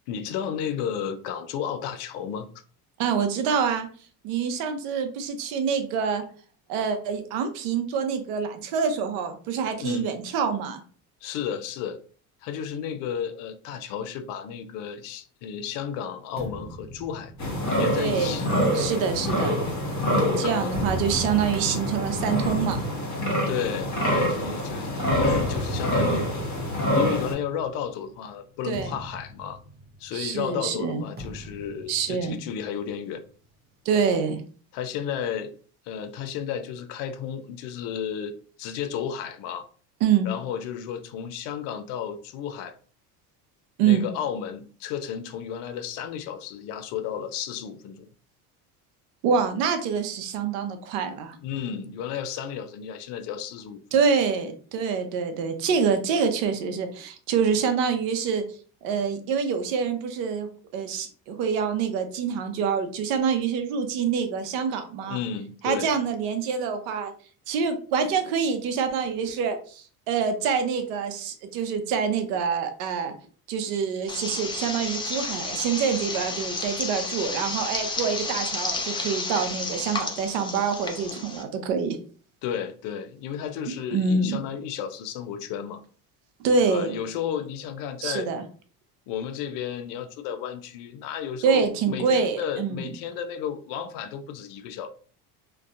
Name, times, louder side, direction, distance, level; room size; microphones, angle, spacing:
voice 1, 0.1-2.5 9.8-10.1 11.2-12.0 12.4-17.3 17.8-18.6 20.1-20.8 23.5-26.3 26.8-29.6 30.0-33.2 34.7-35.5 35.9-39.7 40.2-42.8 43.8-48.1 51.4-54.0 65.1-65.9 82.4-85.8 86.6-88.3 89.1-94.9, left 8 dB, 65° left, 0.5 m, -33 dB
voice 2, 3.0-3.9 4.2-6.2 6.7-10.8 18.0-18.4 18.7-19.6 20.4-22.8 28.7-28.9 30.1-31.0 31.9-32.4 33.8-34.4 40.0-40.3 43.8-44.1 49.2-51.4 53.9-58.4 58.8-65.2 65.6-67.1 67.5-73.1 73.5-82.0 83.9-84.4 86.4-86.9 88.0-88.4 91.4-92.9, right 6 dB, 75° right, 0.7 m, -26 dB
sound 1, 16.4-20.0 20.5-27.9 28.1-28.4 28.7-30.3 31.2-32.9, equal, 20° right, 0.9 m, -37 dB
sound 2, 17.4-27.3, equal, 40° left, 1.3 m, -26 dB
sound 3, 74.1-81.4, left 3 dB, 10° left, 0.4 m, -31 dB
2.5 x 2.2 x 2.4 m
supercardioid pair, 80°, 45 cm